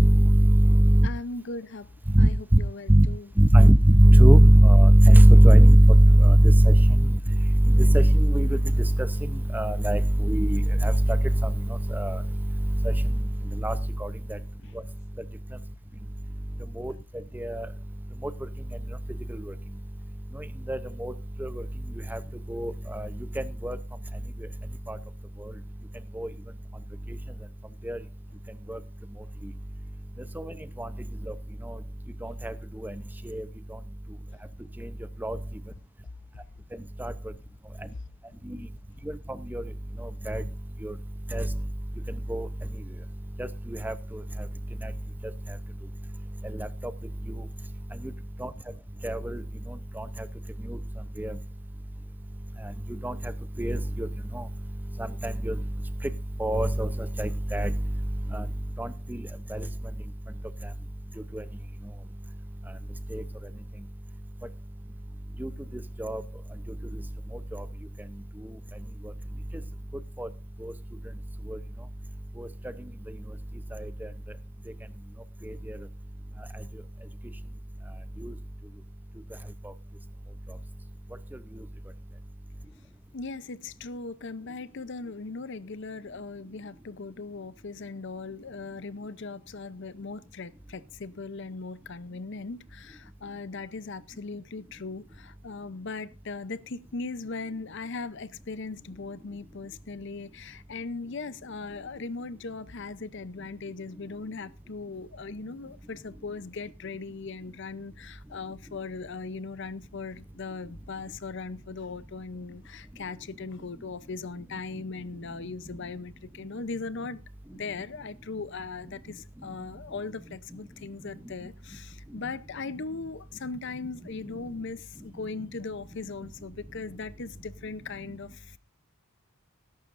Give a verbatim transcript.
I'm good. Hap- I hope you're well too. Fine, too. Uh, thanks for joining for uh, this session. In this session, we will be discussing, uh, like we have started some, you know, uh, session in the last recording that what's the difference between remote that they are remote working and you know physical working. You know, in the remote uh, working, you have to go. Uh, you can work from anywhere, any part of the world. You can go even on vacations, and from there you can work remotely. There's so many advantages of you know you don't have to do any shave, you don't do, have to change your clothes even. Uh, you can start working you know, and any even from your you know bed, your desk, you can go anywhere. Just you have to have internet, you just have to do a laptop with you, and you don't have to travel, you know don't have to commute somewhere, and you don't have to face your you know sometimes your strict boss or such like that. uh, don't feel embarrassment in front of them due to any you know uh, mistakes or anything. But due to this job and due to this remote job, you can do any work, and it is good for those students who are you know who are studying in the university side, and uh, they can you know pay their uh, edu- education uh, dues to to the help of this remote jobs. What's your views regarding that? Yes, it's true. Compared to the you know regular, uh, we have to go to office and all. Uh, remote jobs are ve- more fle- flexible and more convenient. Uh, that is absolutely true. Uh, but uh, the thing is, when I have experienced both me personally, and yes, uh, remote job has its advantages. We don't have to, uh, you know, for suppose get ready and run uh, for, uh, you know, run for the bus or run for the auto and catch it and go to office on time and uh, use the biometric and all these are not there. I true uh, that is uh, all the flexible things are there, but I do sometimes you know miss going to the office also because that is different kind of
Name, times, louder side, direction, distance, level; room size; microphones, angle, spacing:
voice 1, 0.0-1.1 2.1-2.6 2.9-3.1 3.4-12.2 12.6-13.0 13.5-14.4 16.8-16.9 17.3-17.7 18.2-18.3 19.3-19.4 20.4-21.1 21.4-21.6 22.1-22.2 22.5-23.1 23.4-23.8 24.9-25.0 26.2-26.3 27.8-28.0 28.7-28.8 30.4-30.9 31.3-31.4 31.7-31.8 32.2-32.5 32.8-33.0 33.3-33.4 35.2-35.4 37.0-37.1 38.5-38.6 39.1-39.2 39.5-39.6 40.0-40.4 40.8-40.9 41.3-41.5 42.3-42.5 43.4-43.9 44.8-44.9 46.5-46.7 47.3-47.4 48.4-48.5 49.0-49.4 50.0-50.1 50.7-50.8 51.2-51.4 52.9-53.2 53.6-54.1 54.3-54.4 55.2-55.5 56.4-57.8 58.3-58.5 58.8-59.2 59.5-59.7 61.3-61.4 63.1-63.2 65.4-65.5 66.0-66.2 67.5-67.6 68.4-68.6 70.2-70.3 70.6-70.7 71.5-71.6 72.4-72.5 73.7-74.1 75.5-75.8 78.2-78.3, right 1 dB, 10° right, 0.6 m, -20 dB
voice 2, 1.0-1.9 2.2-3.3 34.3-34.4 83.1-117.2 117.5-128.6, left 4 dB, 55° left, 0.7 m, -38 dB
20.0 x 11.5 x 2.6 m
head